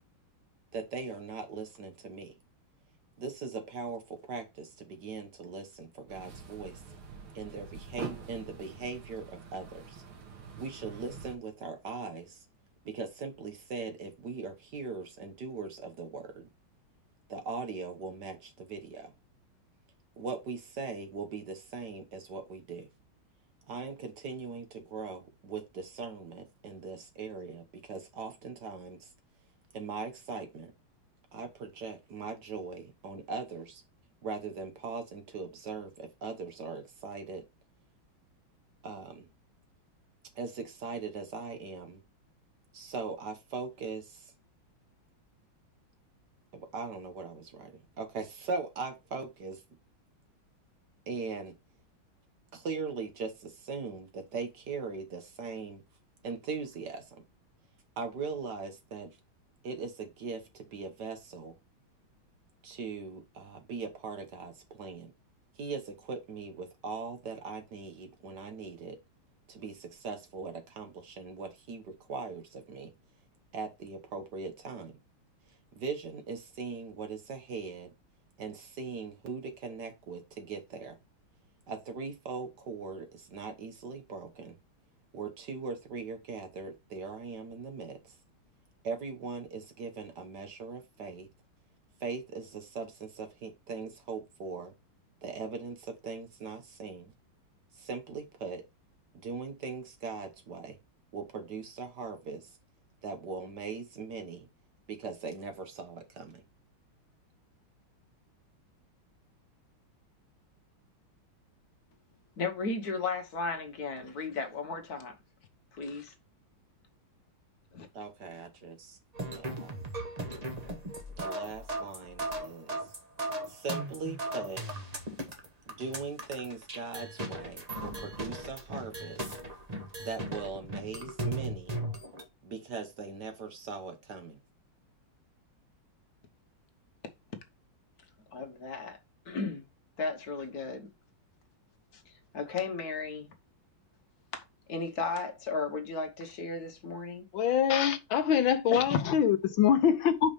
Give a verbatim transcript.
that they are not listening to me. This is a powerful practice to begin to listen for God's voice in their behavior, in the behavior of others. We should listen with our eyes, because simply said, if we are hearers and doers of the word, the audio will match the video. What we say will be the same as what we do. I am continuing to grow with discernment in this area because oftentimes, in my excitement, I project my joy on others rather than pausing to observe if others are excited, um, as excited as I am. So I focus, I don't know what I was writing. Okay, so I focus and clearly just assume that they carry the same enthusiasm. I realize that it is a gift to be a vessel to uh, be a part of God's plan. He has equipped me with all that I need when I need it to be successful at accomplishing what He requires of me at the appropriate time. Vision is seeing what is ahead and seeing who to connect with to get there. A threefold cord is not easily broken. Where two or three are gathered, there I am in the midst. Everyone is given a measure of faith. Faith is the substance of things hoped for, the evidence of things not seen. Simply put, doing things God's way will produce a harvest that will amaze many because they never saw it coming. Now read your last line again. Read that one more time, please. Okay, I just... Uh, the last line is, simply put, doing things God's way will produce a harvest that will amaze many because they never saw it coming. Love that. That's really good. Okay, Mary. Any thoughts, or would you like to share this morning? Well, I've been up a while too this morning.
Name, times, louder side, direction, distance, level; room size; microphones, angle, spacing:
voice 1, 0.7-2.4 3.2-6.8 7.3-10.0 10.6-12.4 12.8-16.5 17.3-19.1 20.2-22.9 23.7-29.1 29.7-30.7 31.3-33.8 34.2-37.4 38.8-39.3 40.3-42.0 42.7-44.3 46.5-49.6 51.1-51.5 52.5-55.8 56.2-57.2 58.0-59.2 59.6-61.5 62.6-65.1 65.6-69.0 69.5-72.9 73.5-75.0 75.7-77.9 78.4-81.0 81.7-84.6 85.1-88.2 88.8-91.3 92.0-94.7 95.2-97.1 97.7-98.6 99.1-100.8 101.1-102.6 103.0-104.5 104.9-106.4 117.9-119.0 119.4-119.9 121.2-123.0 123.5-124.6 125.7-129.4 130.0-131.7 132.4-134.4, right 4 dB, 55° right, 1.6 m, -40 dB
sound 1, 6.1-11.4, right 5 dB, 90° right, 2.3 m, -45 dB
voice 2, 112.4-115.2 115.7-116.1 117.7-117.9 138.3-139.0 139.3-139.6 140.0-140.9 141.9-143.3 144.3-144.4 144.7-147.3 148.7-148.9, left 4 dB, 55° left, 1.4 m, -35 dB
sound 2, 119.1-132.2, right 1 dB, 25° right, 1.2 m, -37 dB
voice 3, 147.3-150.3, left 8 dB, 70° left, 1.7 m, -24 dB
5.2 x 4.7 x 5.3 m
omnidirectional pair, 2.2 m